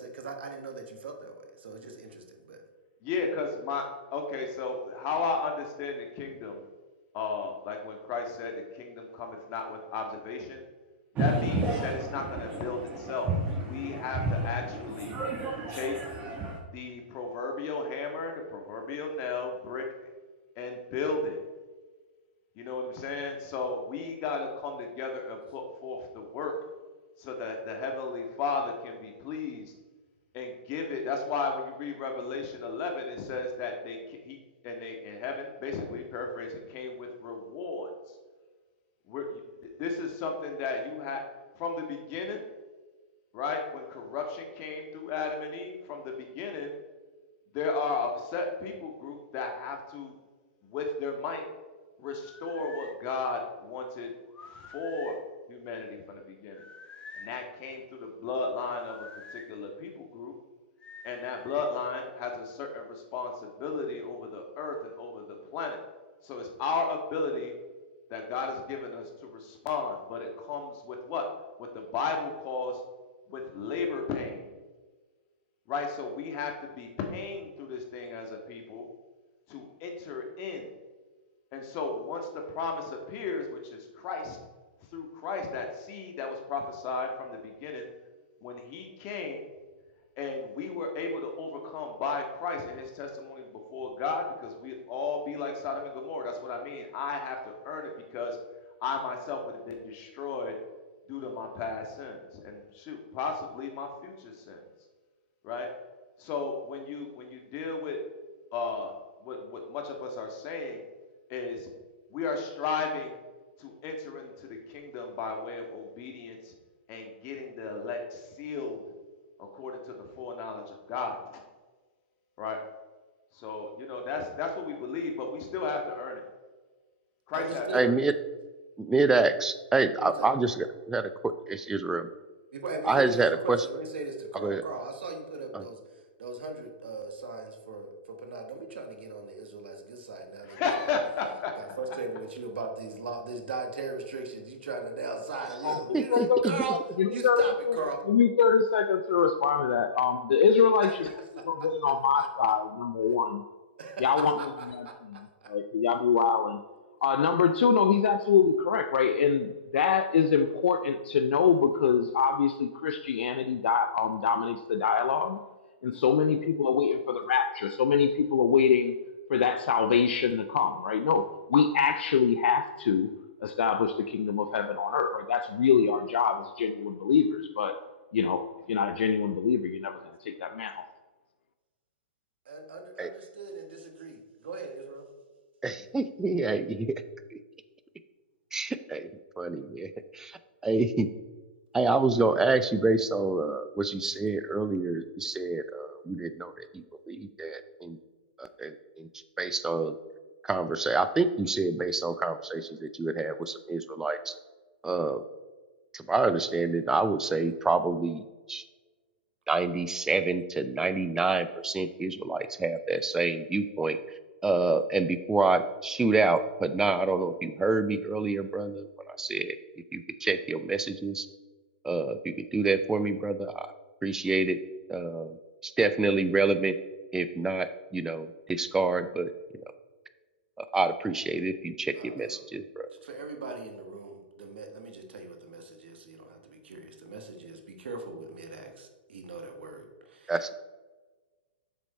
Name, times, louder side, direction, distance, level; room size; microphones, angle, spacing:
voice 1, 0.0-2.6 127.3-127.9 130.0-130.3 132.5-135.8 136.2-140.9 141.6-146.8 147.1-148.0 150.8-151.4 152.1-152.3 153.8-155.5 182.4-185.1 194.5-194.6 231.9-232.4 233.0-240.5, right 3 dB, 75° right, 1.3 m, -38 dB
voice 2, 3.0-3.8 4.1-6.6 7.1-10.6 11.2-13.3 13.7-15.1 15.7-15.9 16.7-19.8 20.5-21.4 22.6-26.5 27.2-29.6 30.3-34.4 34.6-37.9 39.1-39.4 39.8-41.2 41.5-42.4 43.3-46.7 47.5-50.1 50.6-51.4 52.0-54.1 54.4-55.2 55.5-56.7 57.2-59.1 59.3-60.3 61.0-65.8 66.2-67.5 68.1-71.3 71.6-72.8 73.3-74.5 75.7-78.9 79.5-80.7 81.5-84.4 84.9-87.9 88.4-89.4 90.2-98.4 98.8-100.5 101.1-104.6 105.4-105.7 106.2-108.0 108.5-108.9 109.2-110.8 111.3-111.7 112.1-113.2 113.6-116.5 116.9-118.8 119.4-121.4 122.4-122.6 123.3-126.2 127.3-127.9 140.4-141.5, left 4 dB, 40° left, 1.8 m, -34 dB
voice 3, 11.1-16.6, right 2 dB, 25° right, 1.6 m, -32 dB
sound 1, 52.2-53.0 54.3-55.2 56.5-57.4 58.6-59.5 60.8-61.7, left 4 dB, 20° left, 0.8 m, -48 dB
voice 4, 127.7-128.1 128.8-132.1 132.8-133.6 134.4-134.6 135.5-135.6 145.9-146.6 183.0-183.1 185.6-187.0 187.3-187.4 188.5-189.1 189.4-191.1 191.7-198.0 198.4-199.1 199.4-199.9 200.4-204.3 204.8-205.2 205.9-208.2 208.5-208.6 209.5-214.0 214.4-219.6 219.9-221.3 221.8-223.7 224.0-224.6 224.9-225.4 225.6-226.8 227.1-229.3 230.6-232.9 240.3-240.5, right 3 dB, 10° right, 0.5 m, -28 dB
voice 5, 146.1-147.7 148.1-150.9 151.4-153.4 154.0-155.2 155.5-156.6 157.0-165.4 165.8-168.9 169.3-173.1 173.4-177.8 178.1-180.9, left 7 dB, 75° left, 0.4 m, -25 dB
7.5 x 6.1 x 4.2 m
hypercardioid pair, 115°, 6 cm